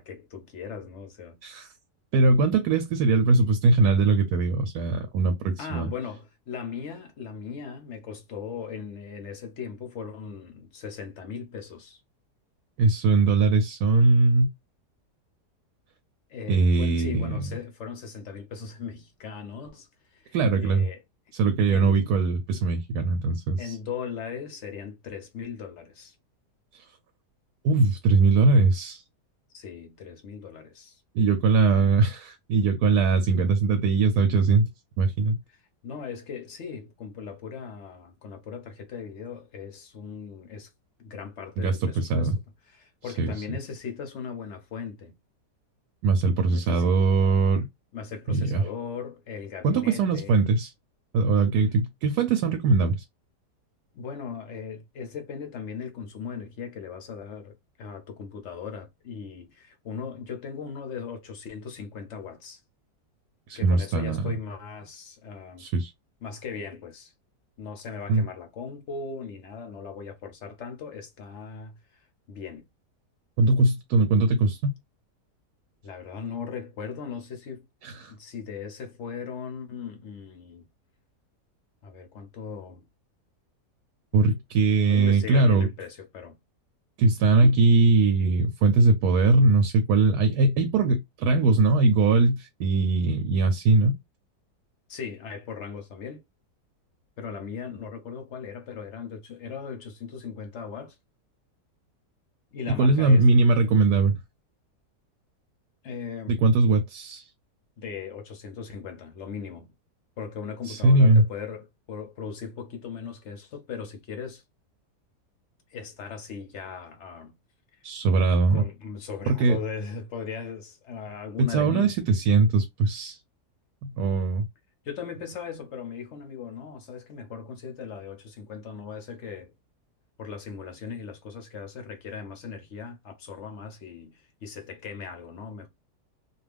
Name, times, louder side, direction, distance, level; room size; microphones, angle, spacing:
voice 1, 0.0-1.7 5.6-12.0 16.3-20.4 20.6-21.0 21.7-22.0 23.6-26.2 29.5-31.0 35.8-40.7 41.0-42.3 42.7-45.2 46.5-47.0 47.9-50.4 53.9-62.6 63.6-65.7 66.2-67.1 67.6-72.7 75.8-77.6 78.1-80.7 81.8-82.9 84.9-86.4 87.3-87.6 94.9-96.2 97.2-101.0 102.5-103.3 105.8-106.4 107.8-109.7 110.2-114.4 115.7-117.3 117.7-117.8 118.5-121.9 124.8-129.5 130.2-135.7, left 6 dB, 60° left, 0.7 m, -38 dB
voice 2, 2.1-5.9 12.8-14.5 16.5-17.4 20.3-20.8 21.4-23.7 27.6-29.0 31.1-34.7 35.0-35.4 41.6-42.4 43.2-43.3 46.0-47.7 48.3-48.6 49.6-50.7 51.1-53.0 63.5-64.3 65.6-65.9 68.1-68.2 73.4-74.6 77.8-78.1 84.1-85.7 87.0-93.9 102.8-104.2 106.3-107.3 110.7-111.2 117.8-118.6 119.3-119.6 121.5-123.2 123.8-124.5, right 3 dB, 75° right, 1.1 m, -21 dB
2.6 x 2.4 x 3.3 m
omnidirectional pair, 1.8 m